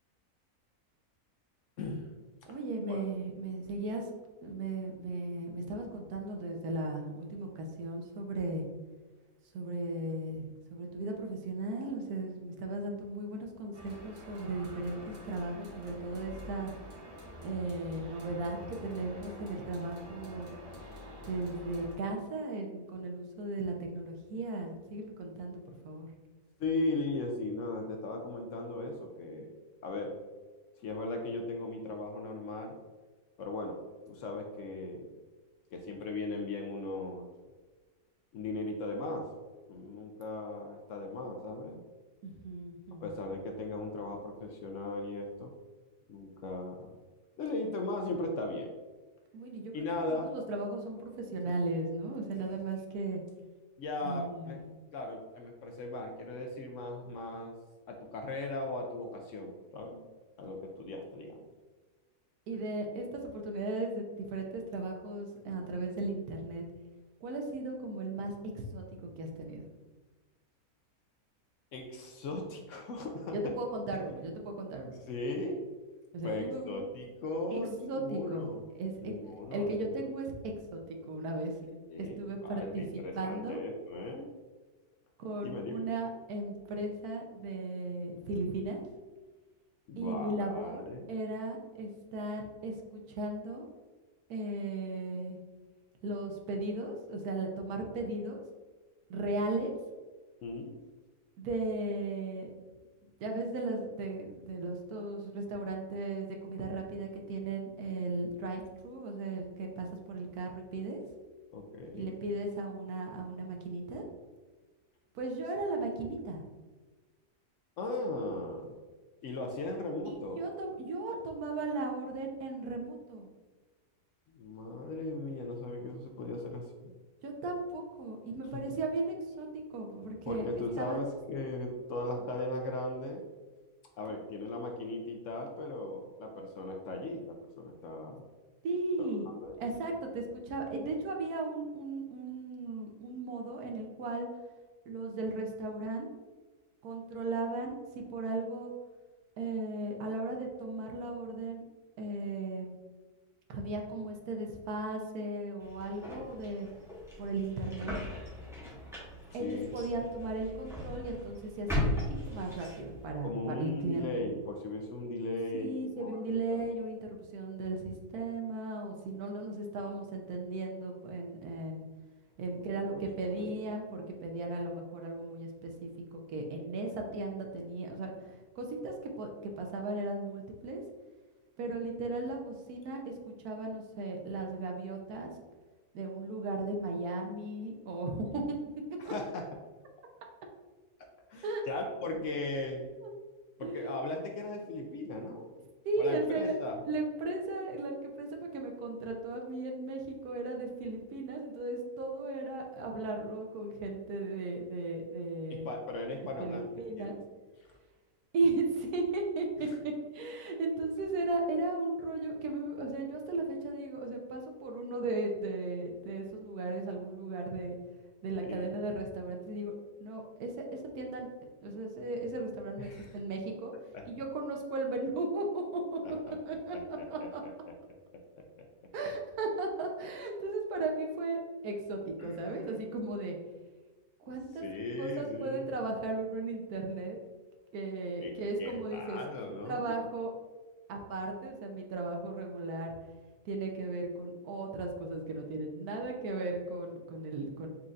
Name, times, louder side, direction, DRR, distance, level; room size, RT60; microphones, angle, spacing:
voice 1, 1.8-2.1 2.9-3.0 26.6-29.5 29.8-30.2 30.8-32.8 33.4-33.8 34.1-35.1 35.7-37.3 38.3-39.3 39.7-41.8 43.0-45.5 46.1-47.0 47.4-48.7 49.7-50.3 53.8-54.6 54.9-57.5 57.9-60.0 60.4-61.4 71.7-73.4 73.9-74.0 75.1-75.6 76.2-78.6 79.0-80.0 81.9-84.3 85.4-85.9 89.9-91.2 100.4-100.8 111.5-112.2 117.8-118.8 119.2-120.4 124.3-126.9 128.5-128.6 130.3-133.2 134.0-138.2 139.4-139.5 159.3-159.7 163.2-166.6 172.5-173.6 189.0-189.4 191.3-192.8 193.6-195.5 195.9-196.8 205.5-207.2 207.6-207.7 209.6-209.7 218.4-218.7 222.8-223.1 223.9-224.0 227.0-227.7 228.1-228.2 228.6-228.7 232.2-232.8 234.2-234.3 234.6-235.7 238.2-238.3 238.6-240.0, left 2 dB, 65° left, 2 dB, 0.8 m, -38 dB
voice 2, 2.4-4.1 4.4-8.6 9.5-16.7 17.4-20.5 21.2-26.1 42.2-43.1 49.3-49.7 50.1-53.2 54.0-54.7 62.5-66.7 67.2-69.7 73.3-75.0 76.1-76.8 77.5-77.6 77.9-78.5 78.7-81.6 82.0-83.6 85.2-88.8 90.0-90.8 91.1-93.7 94.3-95.4 96.0-98.4 99.1-99.7 101.4-102.5 103.2-111.0 111.9-114.0 115.1-116.4 120.4-123.3 127.2-130.5 130.8-131.0 138.6-139.3 139.6-144.3 144.9-146.1 146.8-148.7 149.4-151.6 152.0-152.8 153.5-156.7 157.2-158.0 159.3-164.1 165.5-171.9 172.4-180.8 181.6-185.3 185.9-188.4 191.4-191.6 193.0-193.1 193.6-194.1 195.8-196.6 196.9-205.7 206.4-207.1 208.3-217.8 218.2-221.3 221.6-223.7 224.1-227.4 228.9-233.4 234.3-234.6 235.0-237.2 237.7-240.3 240.9-242.9 243.4-247.7, right 2 dB, 80° right, 2 dB, 1.2 m, -36 dB
sound 1, 13.7-21.9, equal, 55° right, 1.3 m, -47 dB
sound 2, 155.6-163.1, left 1 dB, ahead, 1.0 m, -38 dB
4.3 x 3.9 x 2.4 m, 1.3 s
omnidirectional pair, 1.6 m